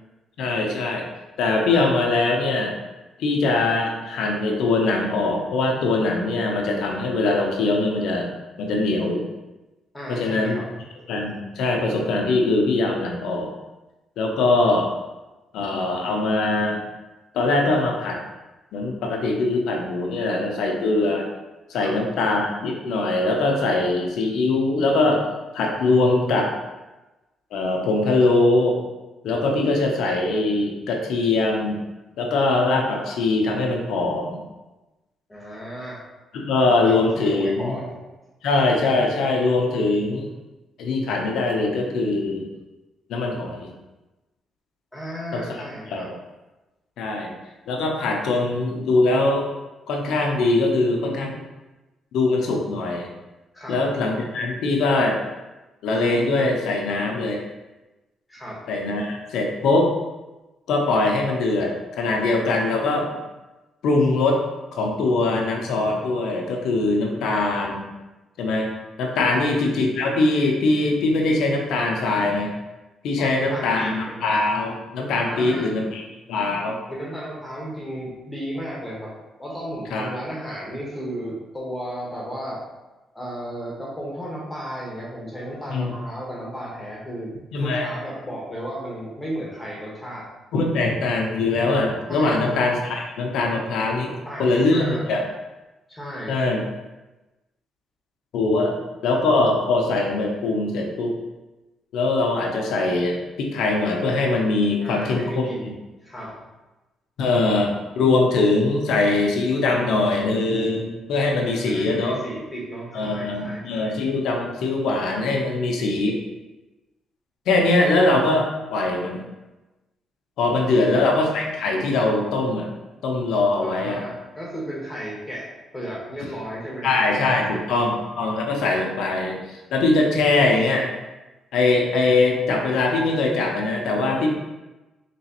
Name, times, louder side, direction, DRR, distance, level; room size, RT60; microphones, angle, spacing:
voice 1, 0.4-1.1 1.4-2.7 3.2-8.3 8.6-9.2 10.1-10.6 11.1-13.5 14.2-14.9 15.5-16.8 17.3-18.2 18.7-21.3 21.7-25.2 25.5-26.5 27.5-28.8 29.2-31.8 32.2-34.4 36.3-37.8 38.4-40.3 40.8-42.4 43.1-43.7 45.3-45.4 45.9-46.1 47.0-47.3 47.7-49.5 49.9-51.4 52.1-53.1 53.7-55.2 55.8-57.4 58.7-59.9 60.7-63.1 63.8-64.4 64.7-67.8 68.4-68.7 69.0-72.5 73.0-76.0 76.3-76.8 79.9-80.1 85.7-85.9 87.5-87.9 90.5-94.1 94.4-95.2 96.3-96.6 98.3-101.1 101.9-105.5 107.2-112.2 112.9-116.2 117.5-119.2 120.4-122.7 123.0-124.0 126.8-130.9 131.5-134.3, left 2 dB, 80° left, 1 dB, 0.7 m, -22 dB
voice 2, 9.9-10.6 21.7-22.0 35.3-36.0 37.1-38.0 44.9-46.1 53.5-53.8 58.3-58.6 69.3-69.4 73.2-74.3 75.3-75.7 76.9-82.6 83.1-87.3 87.6-90.3 92.1-92.5 94.1-95.0 95.9-96.4 104.8-105.7 106.0-106.4 111.4-114.0 120.7-121.0 123.6-127.9, equal, 15° left, -5 dB, 1.2 m, -34 dB
4.0 x 3.0 x 2.9 m, 1.1 s
cardioid pair, 90°, 0 cm